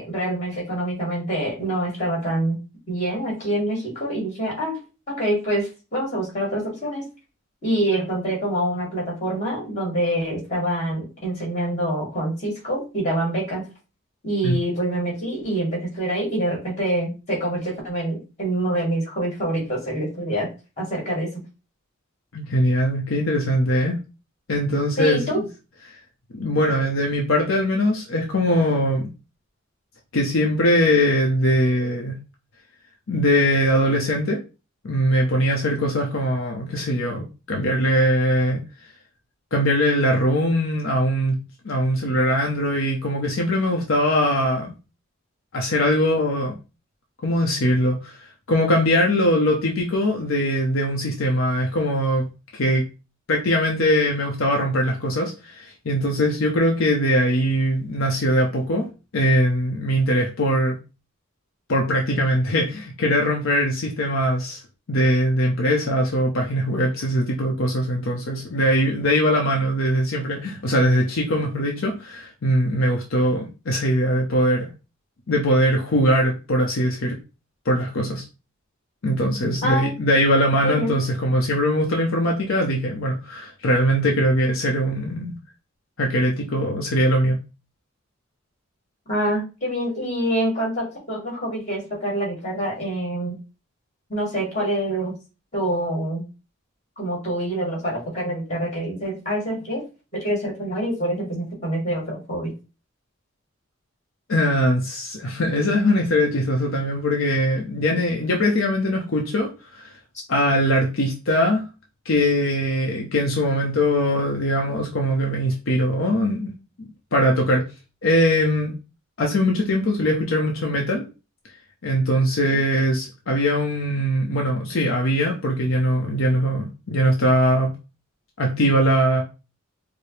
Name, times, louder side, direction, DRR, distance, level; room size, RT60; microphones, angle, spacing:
voice 1, 0.0-2.6 2.9-4.8 5.1-7.0 7.6-13.6 14.2-20.5 20.8-21.3 25.0-25.4 79.6-79.9 80.6-80.9 89.1-93.3 94.1-95.1 95.5-96.2 97.0-99.8 100.1-102.5 110.1-110.2, right 1 dB, 35° left, -2 dB, 1.8 m, -26 dB
voice 2, 22.3-24.0 24.5-25.5 25.9-26.0 26.3-29.1 30.1-32.1 33.1-34.4 34.8-38.6 39.5-44.7 45.5-46.5 47.2-48.2 48.5-52.9 53.3-58.9 59.1-60.8 61.7-64.6 64.9-74.7 75.3-77.2 77.7-78.2 79.0-85.3 86.0-87.4 104.3-109.9 110.3-111.6 112.1-116.5 116.8-117.6 118.0-118.7 119.2-121.0 121.8-127.7 128.4-129.2, equal, 70° left, 0 dB, 0.7 m, -21 dB
4.7 x 2.0 x 3.1 m, 0.30 s
head